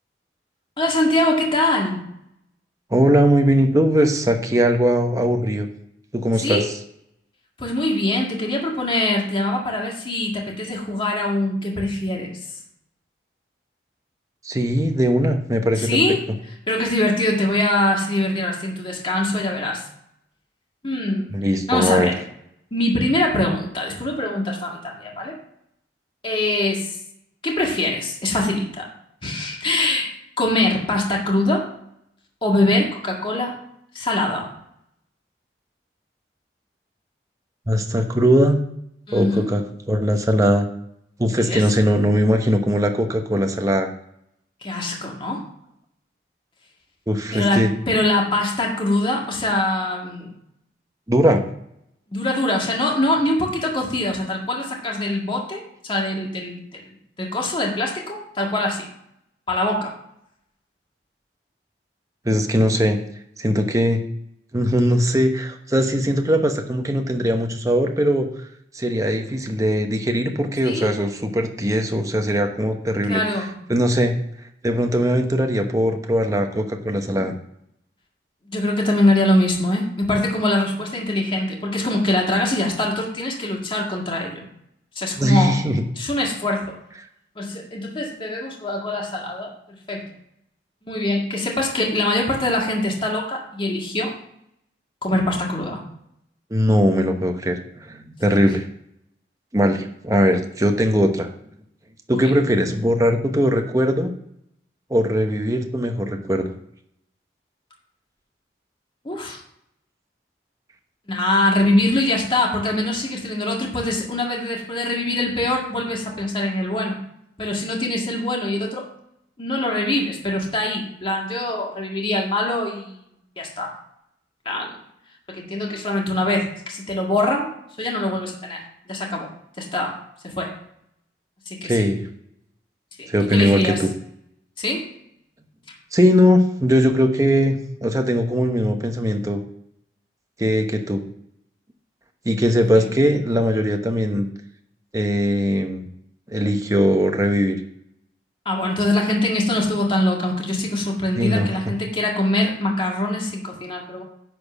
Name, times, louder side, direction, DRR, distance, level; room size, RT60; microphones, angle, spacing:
voice 1, 0.8-2.1 6.3-6.7 7.6-12.4 15.8-16.2 16.7-19.8 20.8-21.3 21.7-22.1 22.7-25.4 26.2-27.0 27.4-28.9 29.2-30.1 30.4-31.6 32.4-33.6 33.9-34.5 39.1-39.5 41.4-41.7 44.6-45.4 47.3-50.3 52.1-56.9 57.2-58.9 59.5-59.9 70.6-70.9 73.1-73.5 78.5-84.5 85.0-85.5 86.0-86.8 87.4-89.5 89.9-90.1 90.8-94.1 95.0-95.8 102.1-102.3 109.0-109.4 111.1-117.0 117.4-118.8 119.4-123.0 123.4-123.7 124.5-124.7 125.3-127.5 127.8-128.6 128.9-129.3 129.6-130.0 130.2-130.5 131.5-131.8 133.0-133.8 134.6-134.8 142.8-142.9 148.5-154.0, left 1 dB, 30° left, -1 dB, 1.8 m, -23 dB
voice 2, 2.9-5.7 6.1-6.7 14.4-16.0 21.3-22.1 37.7-38.6 39.1-40.7 41.2-43.9 47.1-47.7 51.1-51.4 62.2-63.0 63.4-64.0 64.5-68.3 68.7-73.2 73.7-74.1 74.6-77.3 85.2-85.8 96.5-98.6 99.5-101.3 102.1-104.1 104.9-106.5 131.6-132.0 133.1-133.9 135.9-139.4 140.4-141.0 142.2-144.3 144.9-145.9 146.3-147.6 151.2-151.5, equal, 20° right, 4 dB, 1.0 m, -20 dB
10.5 x 4.3 x 7.2 m, 0.73 s
head